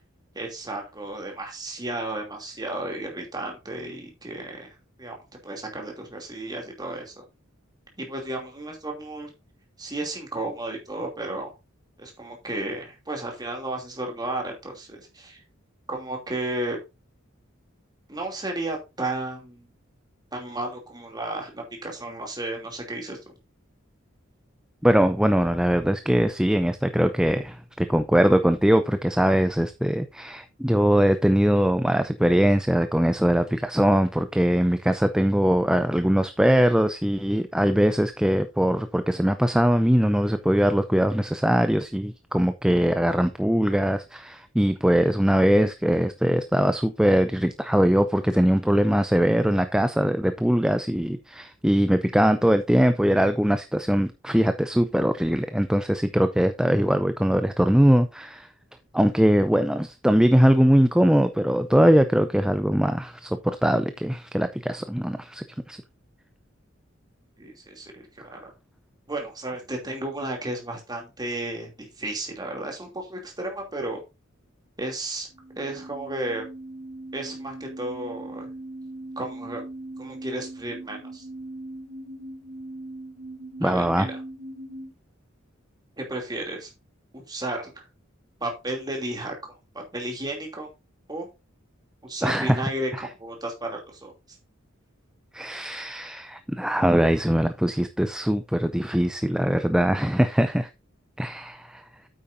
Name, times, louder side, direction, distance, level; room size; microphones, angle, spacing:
voice 1, 0.3-4.7 5.0-7.2 8.0-9.3 9.8-11.5 12.0-15.4 15.9-16.8 18.1-19.7 20.3-23.2 67.4-68.5 69.1-74.0 74.8-75.3 75.6-76.4 77.1-78.5 79.2-79.6 80.0-81.2 83.6-84.2 86.0-86.7 87.1-87.9 88.4-89.3 89.7-90.7 91.1-91.3 92.0-94.1, right 2 dB, 20° right, 2.8 m, -33 dB
voice 2, 24.8-58.5 58.9-65.8 83.6-84.1 92.2-93.0 95.3-100.7 101.2-101.8, equal, 5° right, 0.5 m, -21 dB
sound 1, 75.3-84.9, right 2 dB, 70° right, 3.7 m, -39 dB
8.8 x 8.8 x 2.7 m
head